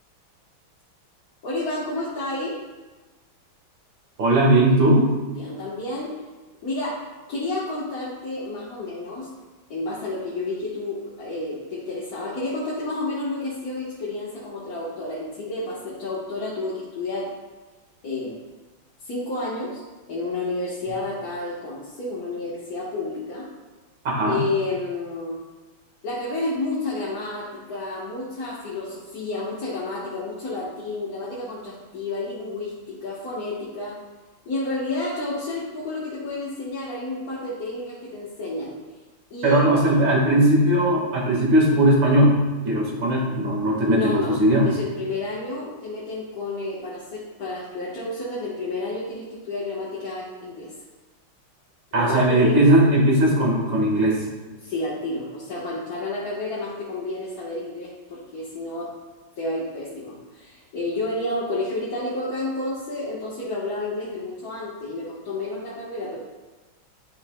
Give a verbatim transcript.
Hola Iván, ¿cómo está ahí? Hola, bien, ¿tú? Ya, también. Mira, quería contarte más o menos, en base a lo que yo vi que tú eh, te interesaba, quería contarte más o menos lo que ha sido mi experiencia como traductora. En Chile, para ser traductora, tuve que estudiar eh, cinco años en una universidad de acá de Conce, una universidad pública. Ajá. Eh, la carrera es mucha gramática, mucha filosofía, mucha gramática, mucho latín, gramática contrastiva, lingüística, fonética. Y en realidad la traducción es poco lo que te pueden enseñar, hay un par de técnicas que te enseñan. Pero no, o Y sea, al principio, al principio es puro español, quiero suponer, no, no te meten no, otros no, desde el idiomas. primer año te meten con, eh, para hacer, para estudiar traducción desde el primer año tienes que estudiar gramática inglesa. Ah, o Como sea, eh, pri- empiezas, empiezas con, con inglés. Sí, al tiro. O sea, para entrar a la carrera más te conviene saber inglés porque si no te va a ir pésimo. Eh, yo venía de un colegio británico acá en Conce, entonces yo hablaba inglés de mucho antes y me costó menos la carrera, pero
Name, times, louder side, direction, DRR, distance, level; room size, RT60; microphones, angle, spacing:
voice 1, 1.4-2.6 5.3-6.1 6.6-7.0 7.3-9.3 9.7-17.3 18.0-18.4 19.0-19.8 20.1-23.5 24.3-25.4 26.0-34.0 34.4-38.7 39.3-39.9 43.8-50.7 51.9-52.6 54.6-58.9 59.4-66.2, left 2 dB, 50° left, -8 dB, 1.6 m, -30 dB
voice 2, 4.2-5.0 24.0-24.4 39.4-42.4 42.6-44.7 51.9-54.2, right 1 dB, 65° right, -3 dB, 2.4 m, -18 dB
10.5 x 5.5 x 2.2 m, 1.2 s
omnidirectional pair, 2.2 m